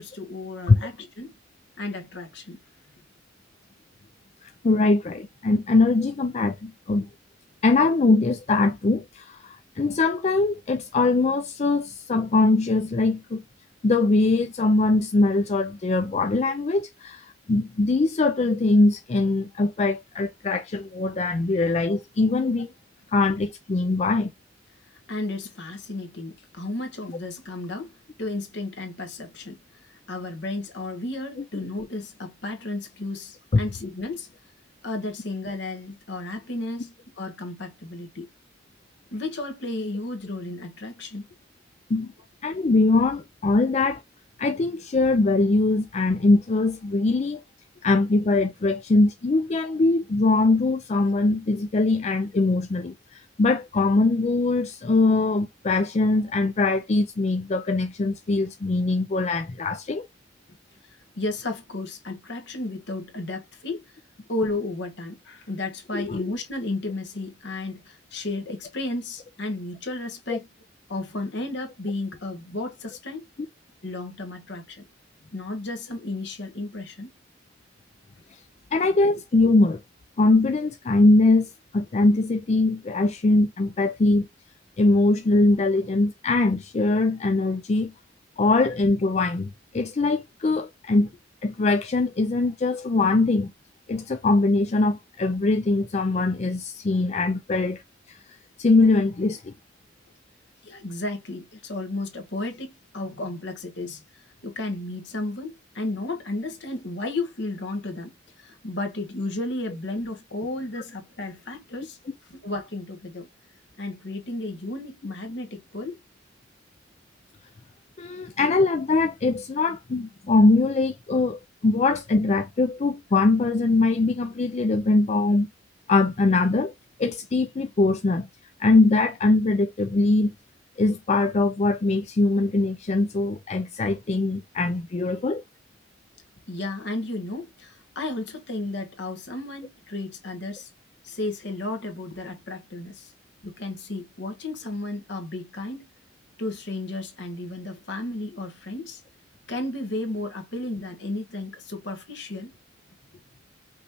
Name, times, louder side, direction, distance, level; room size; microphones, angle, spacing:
voice 1, 0.0-1.4 1.8-2.6 25.1-27.9 28.2-34.3 34.8-38.3 39.1-41.3 61.1-63.9 64.3-70.5 70.9-73.3 73.8-74.8 75.3-77.1 100.6-104.0 104.4-112.0 112.4-113.3 113.8-116.0 118.4-118.6 136.5-140.7 141.0-143.1 143.4-145.8 146.4-149.0 149.5-152.5, left 2 dB, 65° left, 1.5 m, -33 dB
voice 2, 4.6-7.1 7.6-13.4 13.8-22.7 23.1-24.3 33.5-33.6 41.9-42.1 42.4-44.0 44.4-47.4 47.8-60.1 65.9-66.2 70.3-70.4 78.7-79.8 80.2-81.5 81.7-84.3 84.8-87.9 88.4-91.1 91.4-93.5 93.9-97.8 98.1-98.2 98.6-99.5 118.0-125.5 125.9-126.7 127.0-128.3 128.6-130.3 130.8-135.4, left 3 dB, 35° left, 0.4 m, -22 dB
5.3 x 3.2 x 2.7 m
head